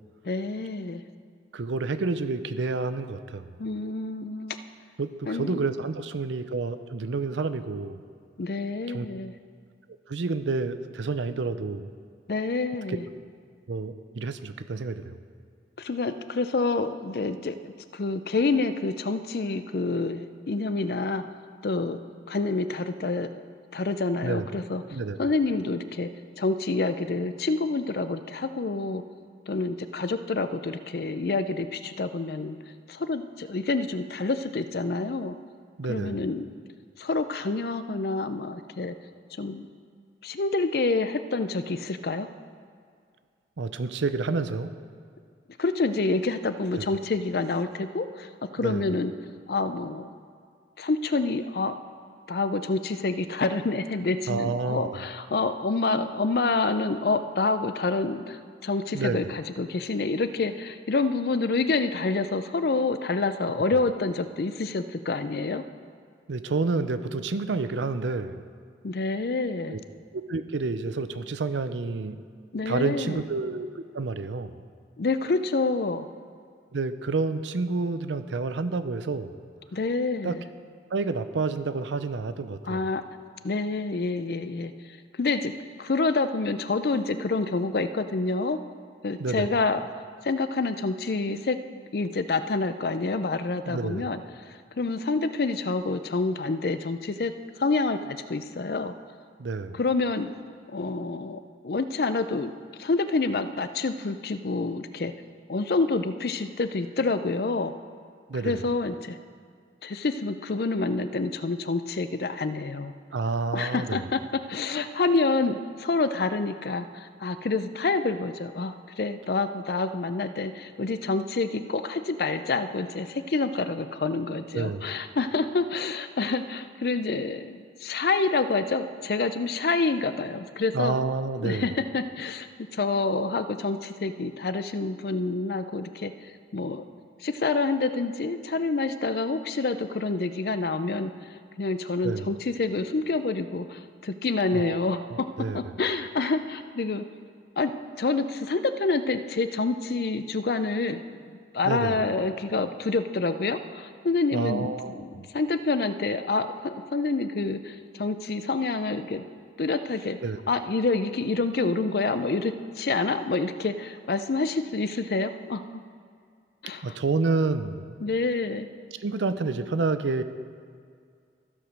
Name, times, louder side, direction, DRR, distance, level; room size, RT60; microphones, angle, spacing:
voice 1, 0.2-1.0 3.6-4.6 5.3-5.6 8.4-9.3 12.3-13.0 15.8-21.2 21.6-22.0 22.3-23.4 23.7-26.1 26.4-29.0 29.5-32.6 32.9-35.4 35.9-36.5 37.0-38.9 39.4-39.7 40.2-42.3 45.6-49.1 49.5-50.1 50.8-51.7 52.3-65.6 68.8-69.7 72.5-73.2 75.0-76.1 79.7-80.4 82.7-83.0 83.4-85.5 85.8-88.6 89.0-89.9 90.2-91.6 91.9-97.3 97.6-98.9 99.7-100.3 100.7-102.5 102.8-105.1 105.5-107.7 108.3-109.2 109.8-112.9 113.5-114.2 114.5-130.9 131.4-132.5 132.7-136.8 137.2-145.3 145.5-147.0 147.6-147.7 148.0-159.2 159.6-160.2 160.5-165.8 166.6-167.0 168.0-168.7, left 3 dB, 55° left, 11 dB, 0.5 m, -27 dB
voice 2, 1.5-3.5 5.0-8.0 8.9-9.1 10.1-11.9 12.9-13.0 13.7-15.1 24.2-24.5 24.9-25.2 35.8-36.2 43.6-44.7 46.7-46.9 48.6-48.8 54.3-55.0 58.9-59.3 66.3-68.4 69.7-69.8 70.1-72.2 72.7-74.6 76.7-79.3 80.2-80.4 80.9-82.9 89.2-89.5 93.7-94.1 99.4-99.8 108.3-108.6 113.1-114.1 124.5-124.8 130.7-131.7 142.0-142.3 144.5-145.6 151.6-152.0 154.3-155.3 160.2-160.4 166.8-168.0 169.0-170.2, right 3 dB, 90° right, 11 dB, 0.6 m, -29 dB
14.5 x 5.1 x 6.1 m, 2.2 s
head